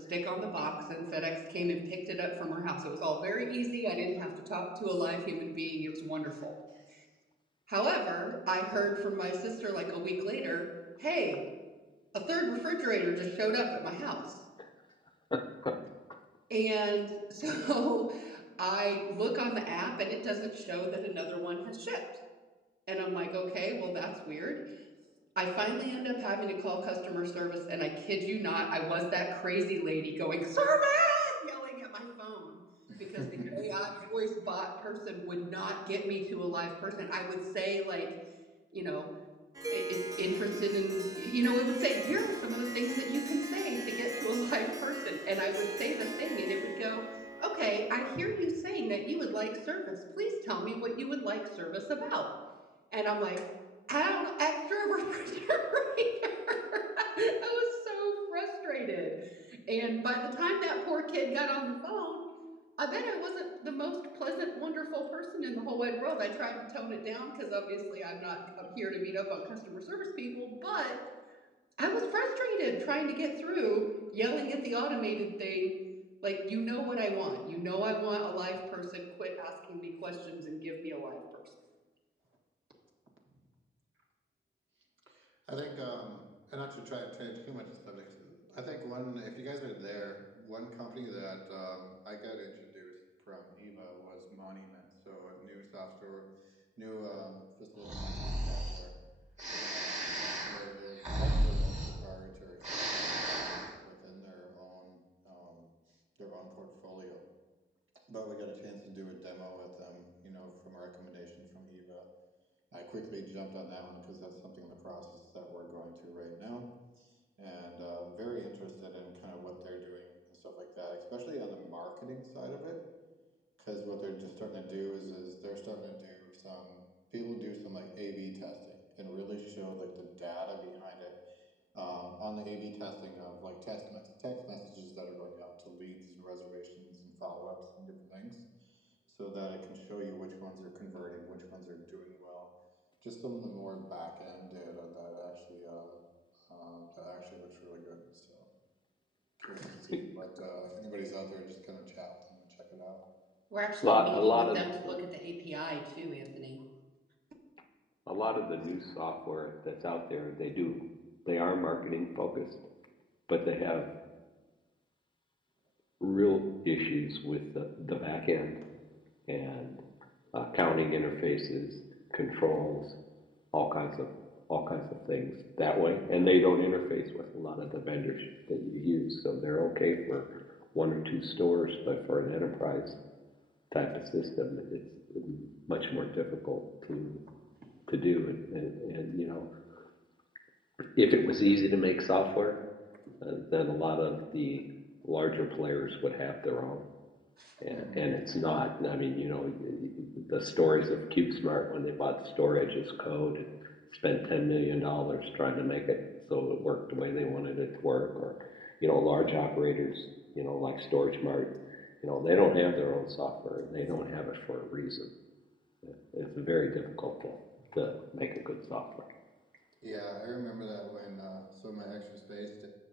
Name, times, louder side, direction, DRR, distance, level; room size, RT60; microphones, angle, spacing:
voice 1, 0.1-6.5 7.7-10.7 11.0-11.4 12.1-14.4 16.5-22.0 22.9-24.8 25.4-32.6 33.1-33.2 33.5-38.1 38.7-39.1 39.7-47.0 47.4-52.3 52.9-53.4 53.9-62.2 62.8-71.0 71.8-73.9 74.1-75.7 76.2-81.2 149.6-149.7 153.5-156.6 197.4-197.5, right 2 dB, 55° right, 0 dB, 1.5 m, -34 dB
voice 2, 6.3-7.1 32.9-34.1 34.4-34.5 48.8-49.3 65.6-65.7 69.3-69.4 85.1-93.0 93.3-98.9 99.6-107.2 108.1-112.0 112.7-116.6 117.0-122.8 123.6-142.5 143.0-146.0 146.3-148.4 149.4-153.0 197.7-198.0 219.8-222.7, right 1 dB, 85° right, -1 dB, 1.5 m, -46 dB
voice 3, 15.3-15.8 16.1-16.2 149.4-149.6 153.8-155.0 158.1-160.8 161.3-162.5 163.3-163.9 166.0-168.5 169.3-169.8 170.3-171.8 172.1-172.8 173.5-174.1 174.5-180.4 180.7-182.9 183.7-184.8 185.1-185.4 185.7-186.6 186.9-187.2 187.9-189.9 190.8-192.6 193.2-194.6 195.1-196.8 197.6-203.4 204.0-206.0 206.3-210.1 210.3-215.1 215.8-217.4 217.7-218.9, left 2 dB, 25° left, 6 dB, 0.6 m, -31 dB
Harp, 39.6-48.3, right 2 dB, 20° right, 0.5 m, -42 dB
Breathing, 97.8-98.8 99.4-102.3 102.6-103.7, right 1 dB, 35° right, 1.7 m, -34 dB
14.5 x 6.2 x 2.7 m, 1.2 s
wide cardioid pair, 95°, 20 cm